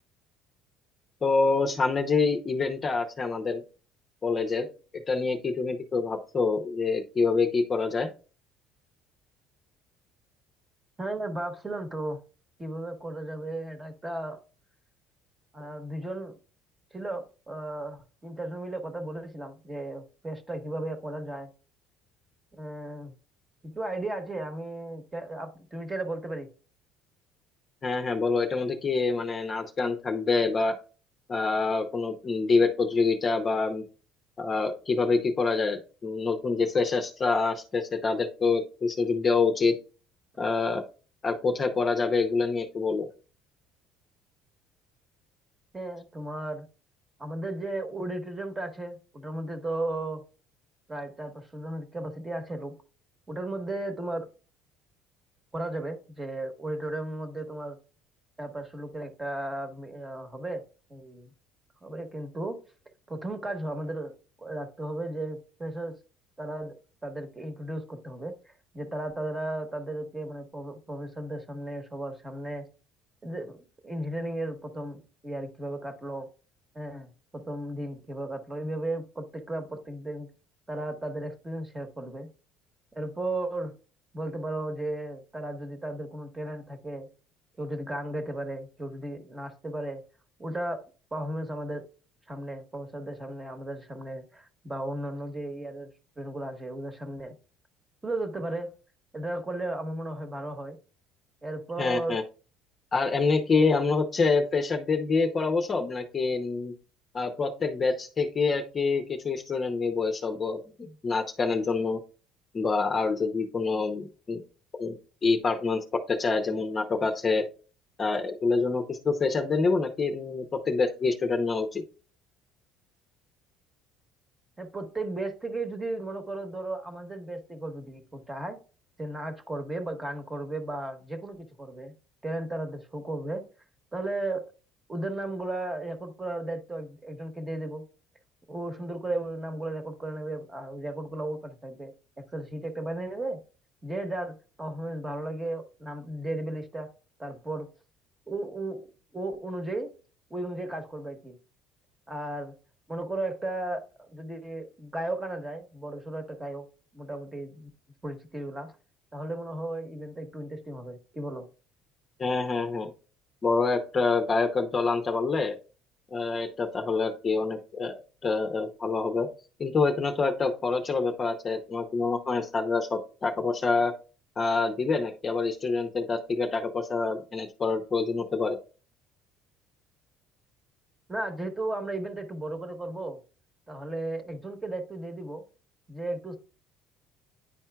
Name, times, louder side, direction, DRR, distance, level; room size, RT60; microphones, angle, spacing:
voice 1, 1.2-3.6 4.2-4.7 5.1-8.1 27.8-30.8 31.3-33.8 34.4-39.7 40.4-40.8 41.2-43.1 101.8-102.2 102.9-106.7 107.1-112.0 112.5-114.4 114.7-115.0 115.2-117.4 118.0-121.8 162.2-162.9 163.4-165.5 166.1-169.3 169.6-173.9 174.4-178.6, left 4 dB, 30° left, 4 dB, 0.8 m, -26 dB
voice 2, 11.0-12.2 12.6-14.4 15.5-16.4 16.9-21.5 22.5-23.2 23.6-26.5 45.7-46.6 47.2-50.2 50.9-52.7 53.3-54.3 55.5-57.8 58.4-60.6 60.9-61.3 61.8-62.6 63.1-64.1 64.4-65.9 66.4-66.7 67.0-72.7 73.2-76.3 76.7-80.3 80.7-82.3 82.9-83.7 84.1-87.1 87.6-90.0 90.4-90.8 91.1-91.8 92.3-95.9 96.2-97.3 98.0-98.7 99.1-100.8 101.4-102.2 103.6-103.8 124.6-128.6 129.0-131.9 132.2-133.4 133.9-134.4 134.9-137.8 138.5-143.4 143.8-146.9 147.2-147.7 148.3-148.9 149.1-149.9 150.3-151.4 152.1-152.5 152.9-156.6 156.9-157.7 158.0-158.8 159.1-161.5 181.1-183.2 183.7-185.4 185.9-186.4, right 1 dB, 15° right, 5 dB, 1.3 m, -35 dB
10.0 x 4.3 x 2.3 m, 0.36 s
cardioid pair, 120°, 0 cm